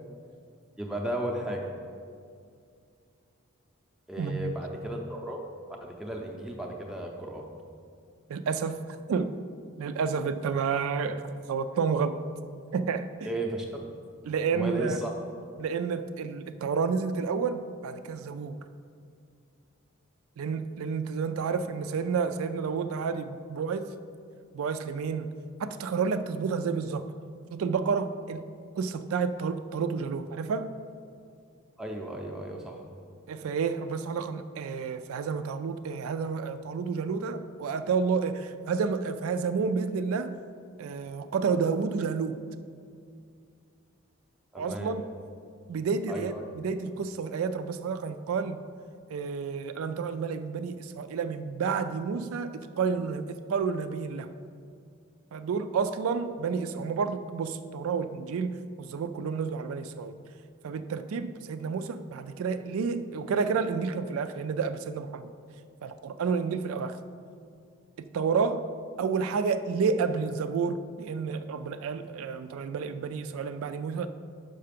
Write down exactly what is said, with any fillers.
يبقى ده اول حاجه. إيه بعد كده التوراه، بعد كده الانجيل، بعد كده القران. للأسف. للأسف أنت ما غلطتهم غلط. ايه فشلت؟ امال ايه لأن الصح؟ لأن التوراة نزلت الأول بعد كده الزبور. لأن لأن أنت زي ما أنت عارف إن سيدنا سيدنا داوود عادي بعث بعث لمين؟ حتى تكرر لك تظبطها ازاي بالظبط. سورة البقرة القصة بتاعت طال- طالوت وجالوت عارفها؟ ايوه ايوه ايوه صح. فايه ربنا سبحانه وتعالى آه، فهزم طالوت آه، هزم طالوت وجالوت واتاه الله آه، فهزم فهزموهم باذن الله آه، وقتلوا داوود وجالوت. تمام. واصلا بدايه ايوه الايات ايوه. بدايه القصه والايات ربنا سبحانه وتعالى كان قال آه، الم ترى الملأ من بني اسرائيل من بعد موسى اذ قالوا اذ قالوا لنبي له. دول اصلا بني اسرائيل هم برضه بص التوراه والانجيل والزبور كلهم نزلوا على بني اسرائيل. فبالترتيب سيدنا موسى بعد كده ليه وكده كده الانجيل كان في الاخر لان ده قبل سيدنا محمد. فالقران والانجيل في الاواخر. التوراه اول حاجه ليه قبل الزبور؟ لان ربنا قال آه، ترى الملأ من بني اسرائيل من بعد موسى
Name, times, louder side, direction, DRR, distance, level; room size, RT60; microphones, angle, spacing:
voice 1, 0.8-1.7 4.1-5.4 5.8-7.5 13.3-13.8 14.5-15.1 21.5-21.6 31.8-32.8 44.5-45.0 46.1-46.5, right 1 dB, ahead, -1 dB, 0.5 m, -34 dB
voice 2, 4.2-4.5 8.3-9.3 9.8-12.2 12.7-13.3 14.3-15.0 15.6-18.6 20.4-23.9 24.5-25.3 25.6-27.1 27.5-28.5 28.8-30.7 33.3-40.3 40.8-42.4 44.5-45.0 45.7-48.6 49.1-54.3 55.3-60.2 60.6-65.3 65.8-67.0 68.0-68.7 69.0-74.1, right 5 dB, 85° right, 10 dB, 0.3 m, -30 dB
5.7 x 5.5 x 5.1 m, 2.3 s
head